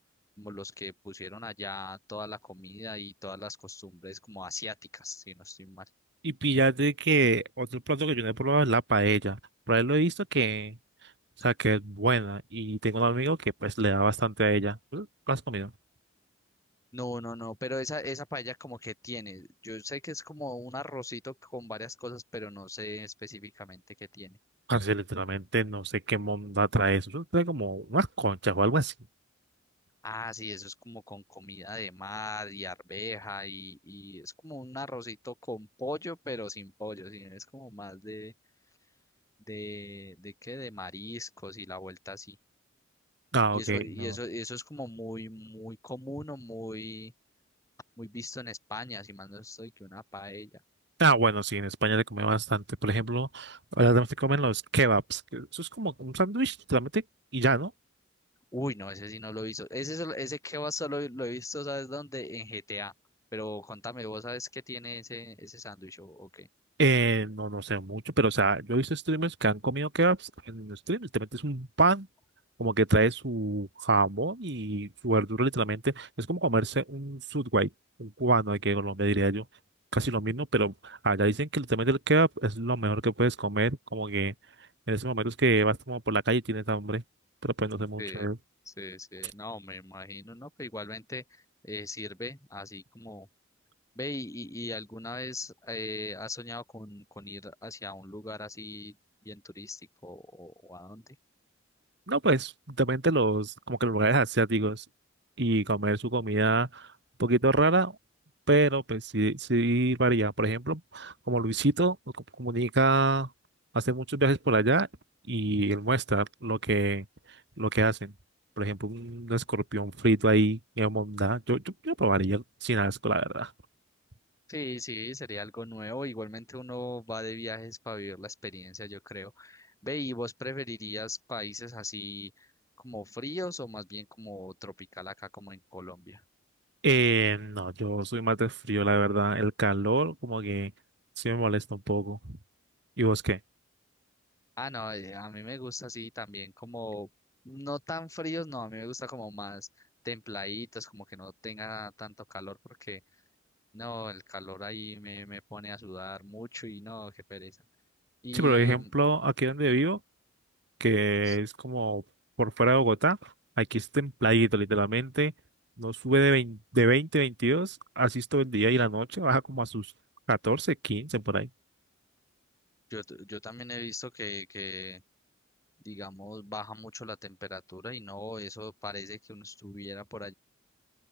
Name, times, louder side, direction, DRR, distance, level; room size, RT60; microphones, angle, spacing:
voice 1, 0.4-5.8 16.9-24.4 30.0-38.3 39.5-42.4 43.5-47.1 48.0-50.5 58.5-62.9 63.3-66.5 88.0-88.3 88.6-93.3 93.9-98.9 99.2-101.0 124.5-132.5 132.8-136.2 144.6-147.1 147.4-149.7 150.0-153.0 153.7-157.6 158.2-158.9 161.2-161.4 172.9-175.0 175.8-180.3, left 2 dB, 15° left, 6.6 m, -39 dB
voice 2, 6.2-9.4 9.7-10.7 11.4-15.7 24.7-28.9 43.3-44.2 51.0-57.0 57.3-57.7 66.8-72.1 72.6-77.7 78.0-79.4 79.9-84.3 84.9-87.0 87.4-88.4 102.1-102.5 102.8-104.8 105.4-106.9 107.2-107.9 108.5-112.0 112.4-113.3 113.7-114.9 115.3-117.0 117.6-118.1 118.6-123.5 136.8-140.7 141.2-142.2 143.0-143.4 158.3-160.0 160.8-162.0 162.4-165.3 165.8-169.9 170.3-171.5, right 2 dB, 55° right, 2.2 m, -26 dB
open air
head